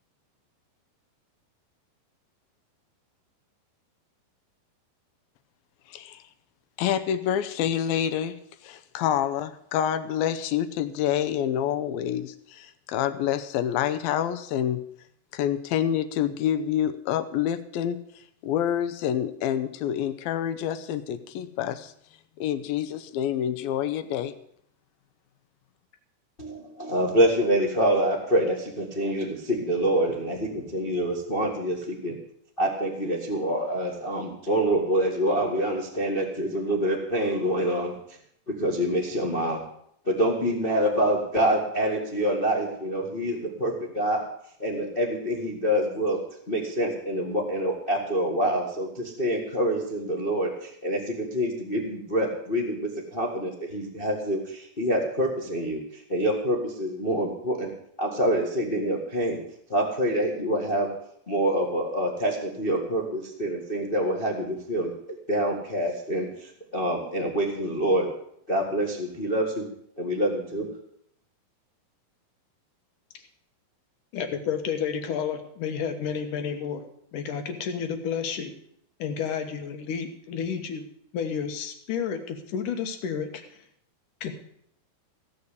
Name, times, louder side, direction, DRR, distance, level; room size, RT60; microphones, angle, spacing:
voice 1, 5.9-6.2 6.8-8.3 8.6-14.8 15.3-18.0 18.4-21.9 22.4-24.3, left 10 dB, 80° left, 11 dB, 2.6 m, -27 dB
voice 2, 26.4-32.2 32.6-37.9 38.5-39.6 40.0-44.2 44.6-46.2 46.5-57.7 58.0-59.4 59.7-60.9 61.3-64.9 65.3-68.1 68.5-69.7 70.0-70.7, right 1 dB, 40° left, 0 dB, 0.7 m, -26 dB
voice 3, 74.1-76.8 77.1-78.5 79.0-80.9 81.1-83.6 84.2-84.3, left 7 dB, 65° left, 6 dB, 2.7 m, -31 dB
16.0 x 6.9 x 8.2 m, 0.68 s
omnidirectional pair, 4.2 m